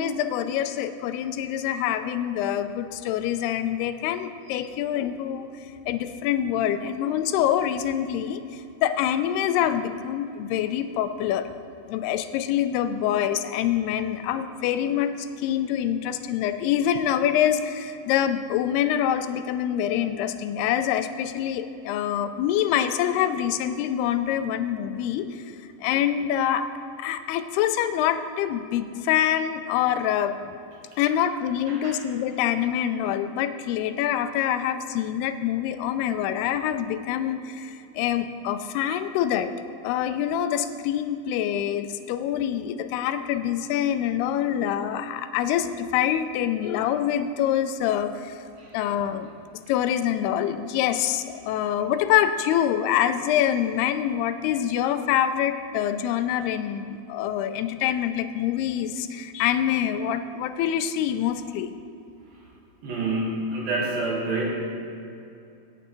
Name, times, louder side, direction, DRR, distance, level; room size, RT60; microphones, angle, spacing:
voice 1, 0.0-11.5 11.9-25.3 25.8-26.7 27.0-30.4 31.0-39.5 39.8-48.4 48.7-49.3 49.7-61.7, left 10 dB, 90° left, 10 dB, 2.6 m, -25 dB
voice 2, 62.8-64.5, right 2 dB, 70° right, -3 dB, 3.3 m, -27 dB
17.0 x 8.9 x 3.1 m, 2.7 s
omnidirectional pair, 4.5 m